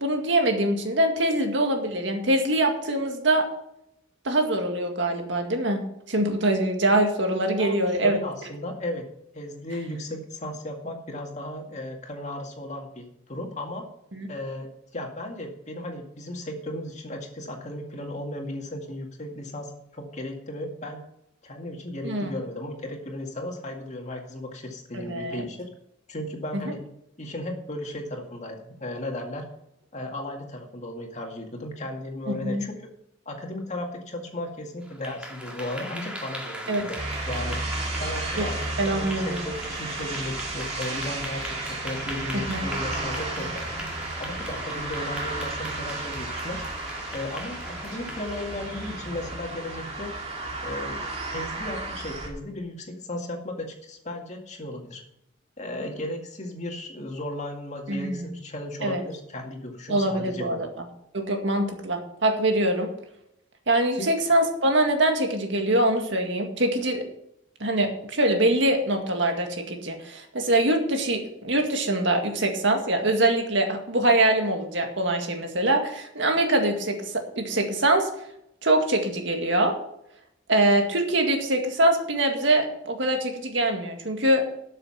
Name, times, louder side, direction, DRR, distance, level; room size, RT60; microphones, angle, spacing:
voice 1, 0.0-3.5 4.2-5.8 6.1-8.2 14.1-14.3 22.0-22.3 24.9-25.5 32.3-32.6 36.7-36.8 38.4-38.5 38.8-39.4 42.3-42.7 57.9-58.3 58.8-59.0 59.9-60.7 61.1-62.9 63.7-67.0 67.6-78.1 78.6-79.8 80.5-84.4, right 1 dB, 65° right, 4 dB, 2.0 m, -23 dB
voice 2, 8.0-9.0 9.3-13.8 14.3-21.0 21.4-25.7 26.1-26.8 27.2-29.5 29.9-32.9 33.3-37.0 37.3-37.6 38.0-38.6 38.8-43.8 44.2-46.6 47.1-50.1 50.6-51.0 51.3-55.0 55.6-60.6 64.0-64.1, left 1 dB, 35° left, 2 dB, 2.1 m, -35 dB
Clapping / Applause, 34.8-50.1, equal, 5° right, 2.1 m, -39 dB
sound 1, 37.0-52.3, right 2 dB, 35° right, 2.4 m, -33 dB
13.0 x 6.7 x 5.7 m, 0.79 s
head